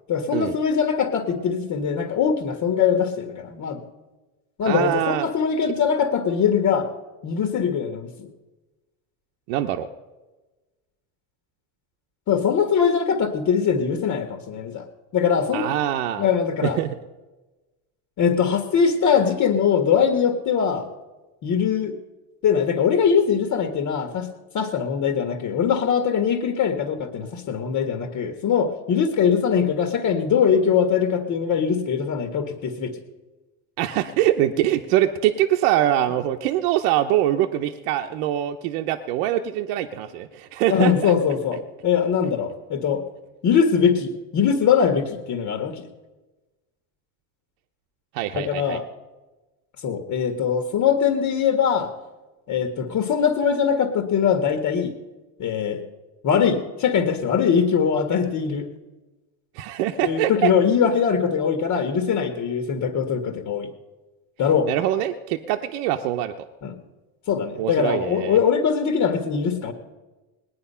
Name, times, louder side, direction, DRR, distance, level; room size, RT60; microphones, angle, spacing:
voice 1, 0.1-3.8 4.6-6.9 7.2-8.3 12.3-14.8 15.1-15.7 16.2-16.8 18.2-20.9 21.4-22.0 22.4-33.0 40.7-43.0 43.4-45.9 48.4-48.8 49.8-51.9 52.5-54.9 55.4-55.8 56.2-58.7 60.0-63.7 64.4-64.7 66.6-66.7 67.3-69.7, left 7 dB, 50° left, 6 dB, 1.8 m, -22 dB
voice 2, 4.7-5.3 9.5-9.9 15.5-16.3 16.6-16.9 33.8-41.1 48.1-48.8 59.5-60.5 64.7-66.5 67.6-68.4, right 12 dB, 85° right, 5 dB, 0.9 m, -23 dB
19.0 x 10.0 x 5.6 m, 1.2 s
supercardioid pair, 110°, 43 cm